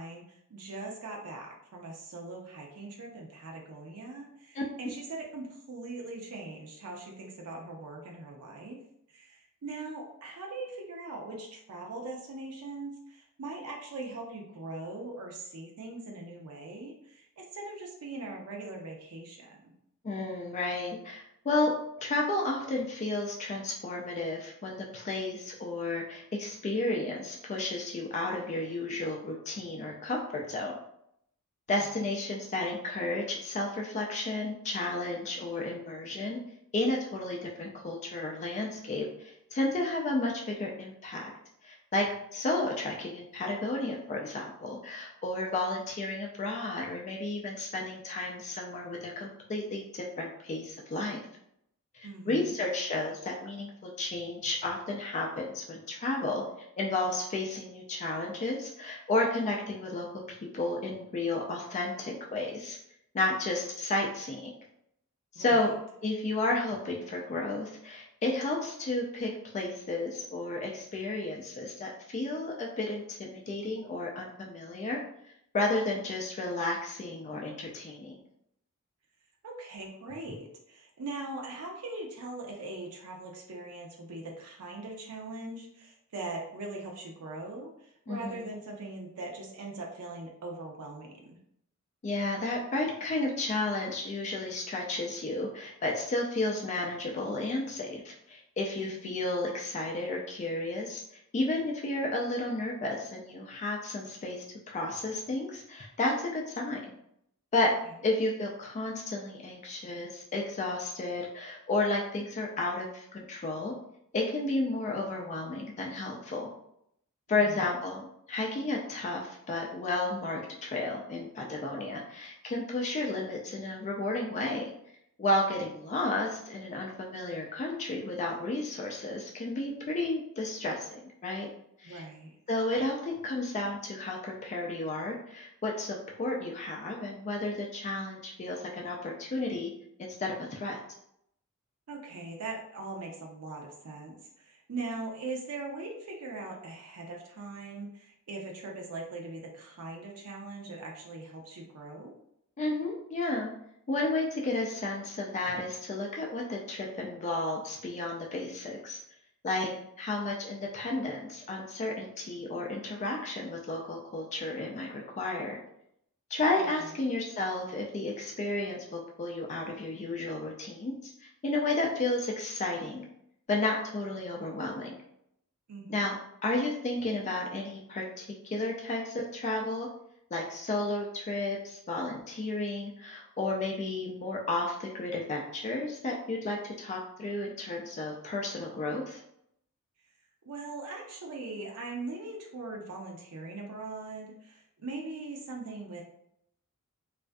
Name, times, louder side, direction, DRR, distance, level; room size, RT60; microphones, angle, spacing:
voice 1, 0.0-8.8 9.1-19.7 31.8-31.9 52.0-52.6 65.3-65.7 79.4-91.4 98.8-99.1 107.6-107.7 117.3-117.6 131.8-132.4 141.9-152.1 166.6-167.1 175.7-176.0 190.5-196.0, right 2 dB, 90° right, 0 dB, 0.5 m, -41 dB
voice 2, 20.0-21.7 22.0-30.8 31.7-36.4 36.7-41.3 41.6-42.1 42.3-51.2 51.9-56.4 56.8-60.1 60.5-62.8 63.1-64.5 65.3-65.7 66.0-75.0 75.5-78.1 88.1-88.5 92.0-101.0 101.3-106.9 107.5-107.7 108.0-113.7 114.1-116.5 117.3-124.7 125.2-131.5 131.8-132.0 132.5-139.7 140.0-140.8 152.6-153.5 153.9-159.0 159.4-159.7 160.0-165.6 166.3-173.0 173.5-174.9 175.9-176.2 176.4-178.3 178.5-179.9 180.3-189.2, left 2 dB, 30° left, 0 dB, 0.3 m, -32 dB
2.4 x 2.4 x 2.2 m, 0.74 s
head